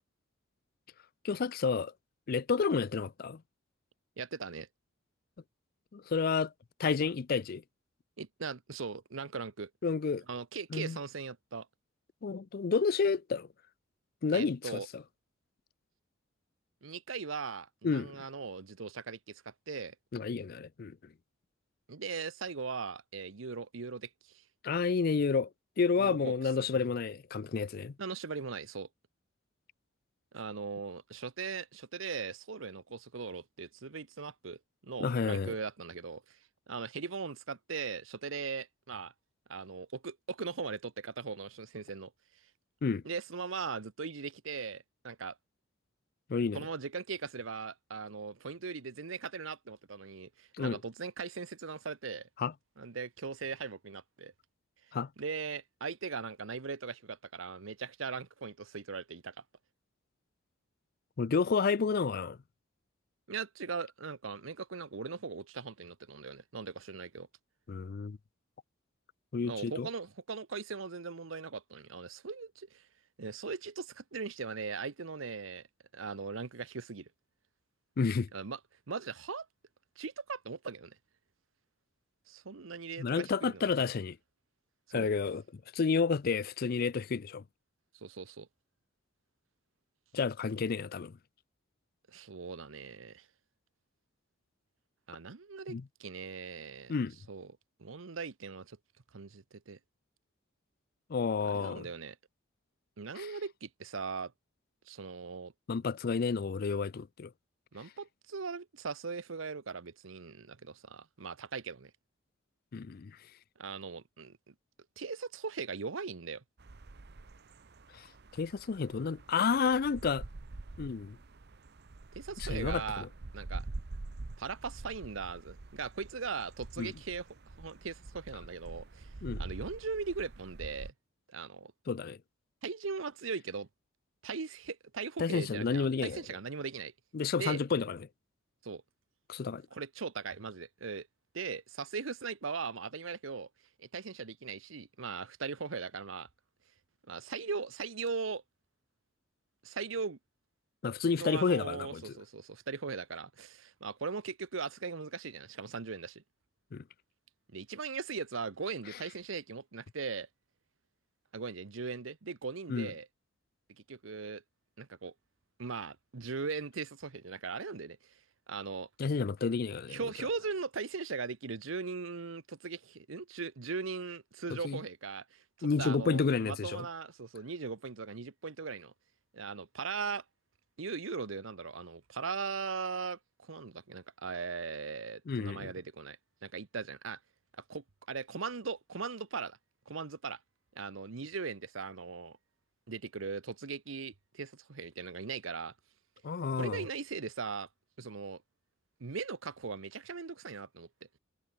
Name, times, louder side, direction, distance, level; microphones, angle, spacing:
voice 1, 1.2-1.9 2.3-3.4 5.9-6.5 6.8-7.6 9.8-10.2 10.7-11.0 12.2-13.5 14.2-14.8 17.8-18.3 20.1-21.0 24.6-25.5 25.8-27.9 35.0-35.5 42.8-43.0 46.3-46.6 50.6-50.8 52.4-52.5 54.9-55.1 61.2-62.4 67.7-68.2 69.3-69.9 78.0-78.3 83.0-84.2 84.9-85.4 85.7-87.4 90.1-91.1 95.7-95.8 96.9-97.1 101.1-101.9 103.2-103.3 105.7-107.3 112.7-113.1 117.9-118.0 118.3-120.2 120.8-121.2 122.4-123.1 126.8-126.9 129.2-129.4 131.9-132.2 135.2-136.2 137.1-138.0 139.3-139.6 150.8-152.0 156.7-156.8 162.7-162.9 169.0-170.0 174.5-174.8 175.6-176.9 185.3-185.7 196.2-196.8, left 5 dB, 50° left, 0.4 m, -30 dB
voice 2, 4.2-4.7 8.2-9.7 10.2-11.7 14.3-14.9 16.8-19.9 21.9-24.1 26.0-26.7 28.0-28.9 30.3-34.6 34.8-36.4 36.7-39.1 39.5-42.1 43.0-45.4 46.5-52.3 52.8-54.3 55.2-59.3 63.3-67.3 69.4-72.8 73.2-75.6 75.9-77.1 78.3-78.6 78.9-79.5 80.0-81.0 82.3-83.9 84.9-85.1 88.0-88.5 92.1-93.2 95.1-98.8 99.1-99.8 101.4-102.2 103.0-104.3 104.9-105.5 107.7-111.9 113.6-114.5 115.0-116.4 122.1-123.1 123.3-123.6 124.4-127.3 127.6-129.1 129.4-130.9 131.3-131.7 132.6-133.7 134.2-136.9 137.4-137.6 138.6-138.8 139.7-141.1 141.3-143.5 143.8-146.3 147.1-148.4 149.6-150.2 151.2-156.2 157.5-160.3 161.3-163.1 163.9-164.4 164.8-165.1 165.6-168.0 168.5-168.9 169.9-178.9 179.3-180.2 180.8-187.2 187.7-189.6 189.9-190.4 190.7-192.4 192.9-195.7 196.5-197.7 198.0-198.4 199.0-200.9, right 5 dB, 80° right, 0.8 m, -39 dB
sound 1, 116.6-130.9, right 2 dB, 55° right, 0.8 m, -45 dB
head